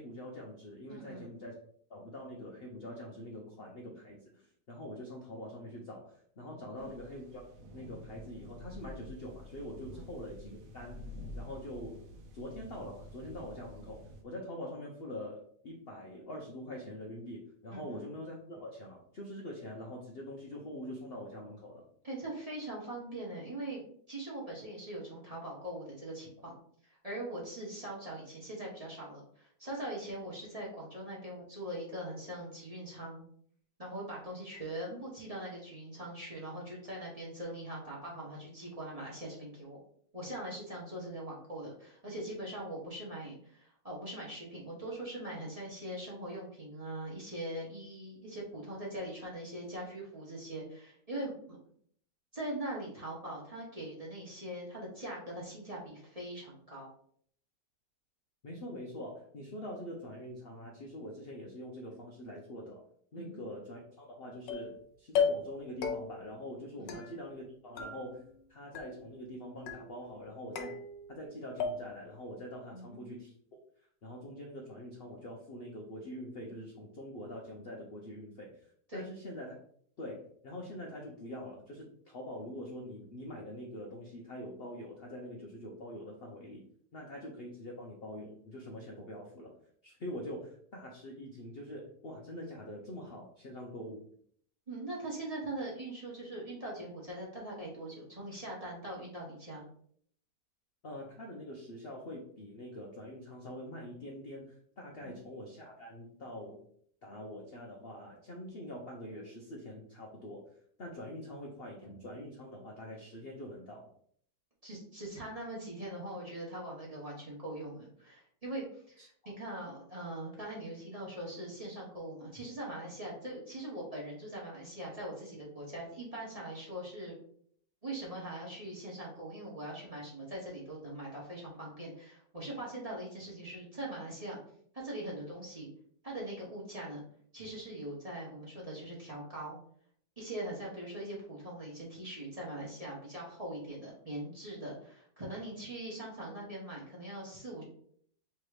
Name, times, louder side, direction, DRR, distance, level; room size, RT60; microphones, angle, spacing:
voice 1, 0.0-1.5 1.9-11.0 11.3-12.0 12.3-21.8 58.4-62.8 63.1-70.8 71.1-73.3 74.0-79.6 80.0-86.6 86.9-89.5 89.8-94.0 100.8-106.6 107.0-110.5 110.8-113.9 119.0-119.3, left 1 dB, 55° left, -1 dB, 0.7 m, -44 dB
voice 2, 0.9-1.3 6.6-6.9 9.9-10.0 17.7-18.0 22.0-23.8 24.1-26.6 26.9-33.2 33.8-39.8 40.1-51.6 52.3-56.9 63.1-63.4 66.8-67.0 72.7-73.0 78.9-79.0 94.7-99.6 105.0-105.2 114.6-127.1 127.8-134.4 134.7-135.7 136.0-137.0 137.3-139.6 140.2-147.6, right 1 dB, 25° right, -5 dB, 1.2 m, -42 dB
sound 1, 6.8-14.2, left 1 dB, 60° right, 1.0 m, -49 dB
sound 2, 64.5-64.8 65.1-65.6 65.8-66.3 66.9-67.5 67.8-68.4 68.7-69.3 69.7-70.2 70.6-71.3 71.6-72.1, left 6 dB, 80° left, 1.4 m, -35 dB
3.5 x 3.1 x 4.8 m, 0.62 s
omnidirectional pair, 1.9 m